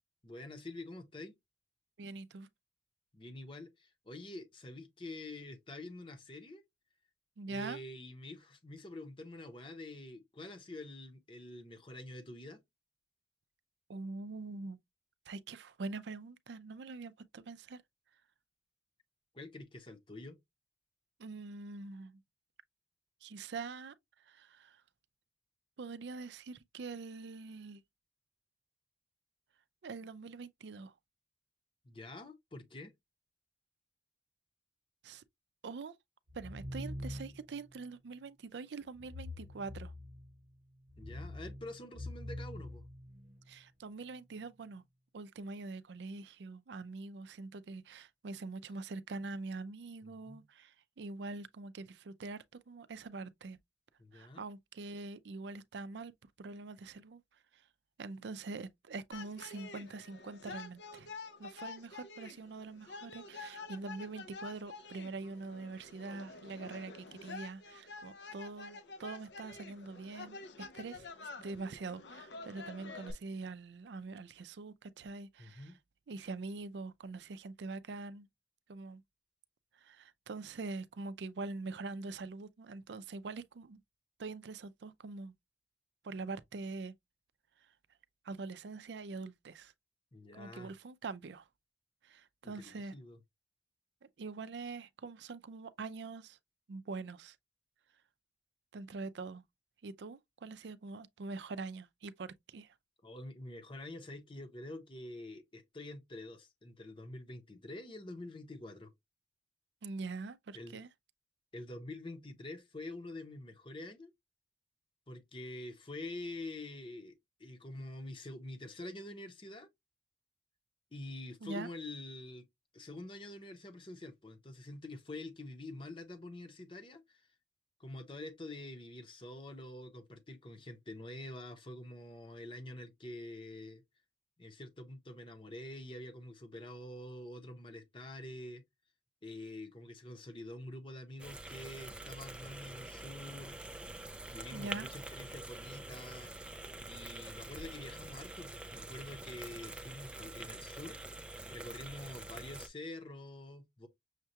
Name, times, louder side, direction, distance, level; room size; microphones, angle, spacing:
voice 1, 0.2-1.4 3.1-6.6 7.5-12.6 19.3-20.4 31.8-32.9 41.0-42.8 50.3-50.4 54.0-54.4 75.4-75.8 90.1-90.7 92.4-93.2 103.0-108.9 110.5-110.8 111.5-114.1 115.1-119.7 120.9-122.5 122.7-127.3 127.8-133.8 134.4-138.6 139.2-143.6 144.3-146.3 146.9-151.0 151.5-153.9, left 2 dB, 30° left, 0.8 m, -47 dB
voice 2, 2.0-2.5 7.4-7.8 13.9-14.8 15.3-17.8 21.2-22.2 23.2-24.8 25.8-27.8 29.8-30.9 35.0-35.2 35.6-36.0 36.3-39.9 43.5-44.8 45.1-53.6 54.1-57.2 57.5-57.6 58.0-61.1 61.4-71.1 71.4-75.7 76.1-78.3 78.7-79.0 79.7-83.8 84.2-85.3 86.0-86.9 88.2-89.7 90.3-91.5 92.0-92.9 94.2-96.4 96.7-97.4 98.7-99.4 99.8-102.7 109.8-110.9 121.4-121.7 144.5-144.9, right 3 dB, 70° right, 0.4 m, -44 dB
sound 1, 36.3-37.6 38.9-40.4 40.9-43.4, left 1 dB, 40° right, 0.9 m, -44 dB
sound 2, 59.1-73.1, left 4 dB, 70° left, 0.7 m, -48 dB
sound 3, 141.2-152.7, right 2 dB, 5° right, 0.3 m, -46 dB
6.4 x 2.3 x 2.8 m
head